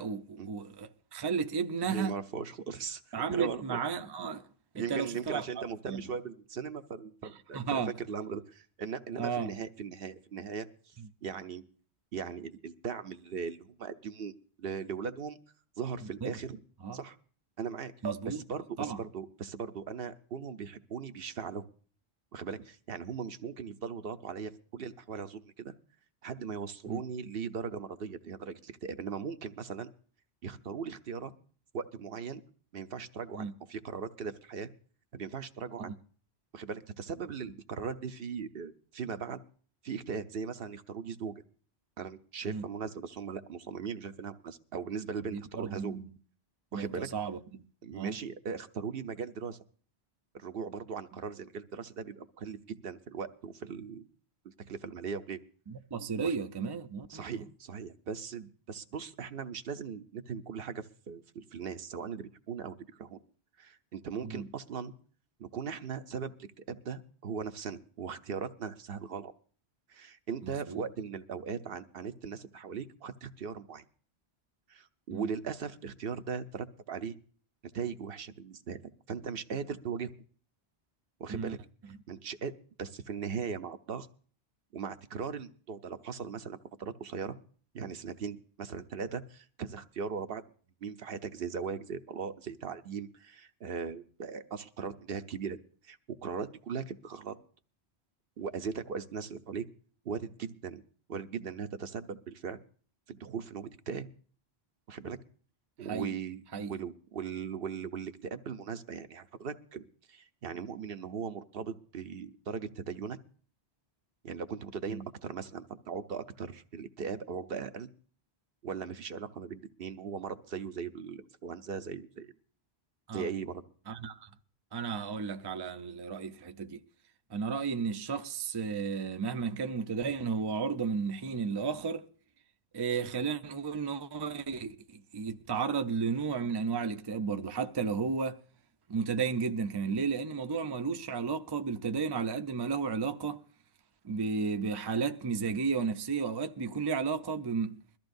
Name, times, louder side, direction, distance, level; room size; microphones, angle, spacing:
voice 1, 0.0-2.2 3.1-4.4 4.7-6.1 7.5-7.9 9.2-9.5 11.0-11.1 16.2-16.4 16.8-17.0 18.0-18.4 18.8-19.0 26.9-27.0 33.4-33.5 42.4-42.7 45.3-46.1 46.7-47.6 47.9-48.2 55.7-57.4 64.2-64.5 70.4-70.8 75.1-75.3 81.3-81.6 105.9-106.1 106.5-106.7 114.9-115.1 123.1-123.3 123.9-124.3 124.7-126.8 127.3-132.0 132.7-138.4 138.9-143.4 144.0-147.8, right 5 dB, 30° right, 0.5 m, -33 dB
voice 2, 1.8-3.0 3.3-3.8 4.7-10.9 11.2-11.6 12.1-14.3 14.6-15.4 15.8-16.6 16.9-17.2 17.6-17.9 18.2-21.7 22.3-25.7 26.2-29.9 30.4-31.3 31.7-32.4 32.7-34.7 35.1-35.9 36.5-39.4 39.8-41.4 42.0-46.0 46.7-47.1 47.8-49.6 50.3-54.1 54.4-55.4 56.2-56.3 57.1-63.2 63.6-64.9 65.4-69.3 69.9-73.8 74.7-77.1 77.7-78.8 79.1-80.1 81.2-81.6 82.1-82.5 82.8-84.1 84.7-87.4 87.7-90.4 90.8-95.6 95.8-97.3 98.4-99.6 100.0-100.8 101.1-102.6 103.1-104.1 104.9-105.2 105.8-106.4 106.7-113.2 114.2-117.9 118.6-122.3 123.1-123.6, right 6 dB, 65° right, 0.9 m, -39 dB
22.0 x 13.5 x 2.6 m
omnidirectional pair, 1.1 m